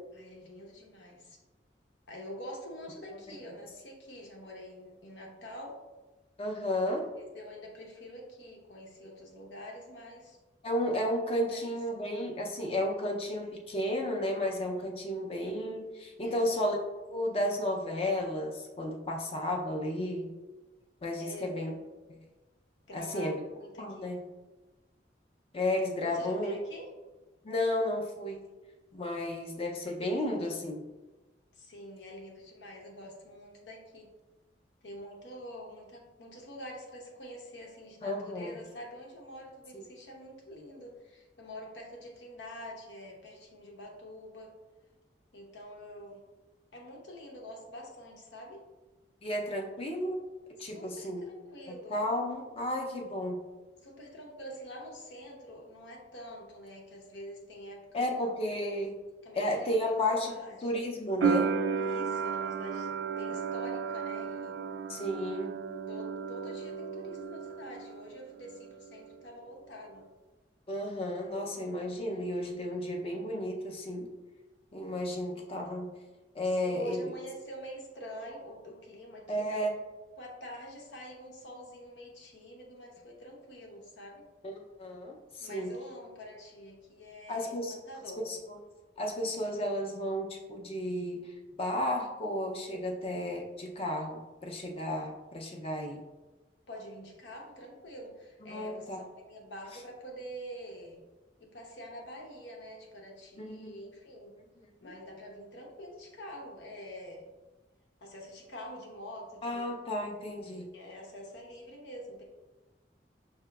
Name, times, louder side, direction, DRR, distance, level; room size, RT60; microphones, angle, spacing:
voice 1, 0.1-1.4 2.1-5.8 7.1-10.4 11.5-12.1 16.2-16.4 21.2-21.5 22.9-24.1 26.1-26.9 31.5-34.1 34.8-44.5 45.3-46.2 46.7-48.6 50.6-52.2 53.8-59.0 59.2-60.0 60.2-60.7 61.7-64.6 65.9-70.0 76.6-79.6 80.2-84.3 85.4-87.6 87.9-88.3 96.7-101.0 101.4-104.3 104.8-107.3 108.0-109.7 110.5-112.2, equal, 90° left, 0 dB, 0.9 m, -46 dB
voice 2, 6.4-7.1 10.6-20.3 21.0-21.8 22.1-22.2 22.9-23.4 23.8-24.2 25.5-26.6 27.4-28.4 28.9-30.8 38.0-38.5 39.7-39.8 49.2-50.2 50.6-51.3 51.7-53.4 57.9-59.0 59.4-60.3 60.6-61.5 64.9-65.6 70.7-74.1 74.7-75.9 76.3-77.1 79.3-79.7 84.4-85.7 87.3-87.8 88.3-88.4 89.0-96.0 98.5-99.0 103.4-103.8 104.8-104.9 109.4-110.7, left 1 dB, 35° left, 1 dB, 0.5 m, -33 dB
sound 1, 61.2-68.0 68.3-69.2, right 6 dB, 80° right, 0.3 m, -33 dB
5.7 x 2.8 x 2.3 m, 1.1 s
head